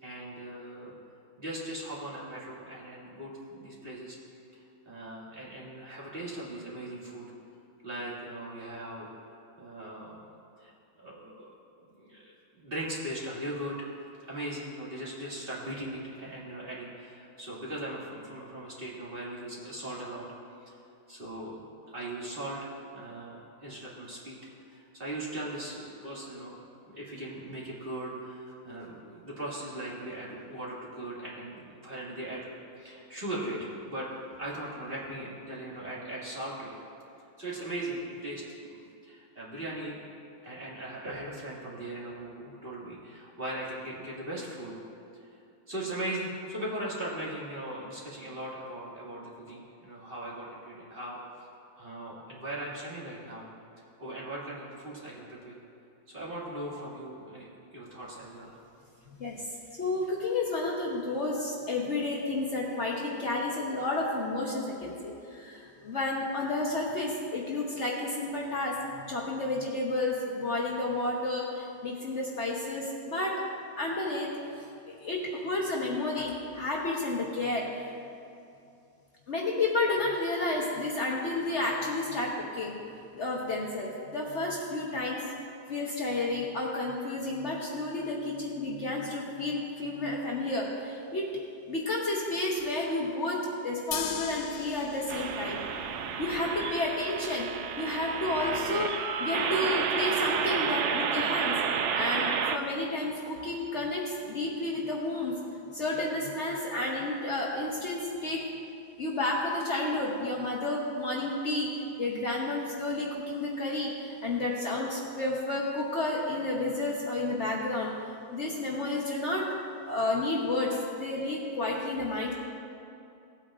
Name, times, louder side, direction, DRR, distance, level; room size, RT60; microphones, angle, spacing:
voice 1, 0.0-0.9 1.4-4.2 4.5-7.3 7.8-10.2 10.6-10.7 11.0-11.5 12.0-13.9 14.3-20.3 20.7-20.8 21.1-21.6 21.9-24.4 24.7-26.6 26.9-36.8 37.4-40.1 40.4-44.8 45.7-51.2 51.8-53.5 54.0-55.6 56.1-58.6, right 1 dB, 35° right, -7 dB, 2.2 m, -39 dB
voice 2, 59.8-73.3 73.8-74.3 74.9-77.9 79.3-82.7 83.1-85.2 85.7-91.2 91.7-95.6 96.2-97.5 97.8-101.5 101.9-105.4 105.7-108.4 109.0-111.7 112.0-117.9 118.3-119.4 119.9-122.3, left 2 dB, 50° left, -3 dB, 1.1 m, -31 dB
sound 1, 93.9-99.9, left 8 dB, 65° left, 0.9 m, -42 dB
sound 2, 95.1-102.6, right 7 dB, 70° right, 0.7 m, -31 dB
17.0 x 8.6 x 2.4 m, 2.6 s
omnidirectional pair, 1.7 m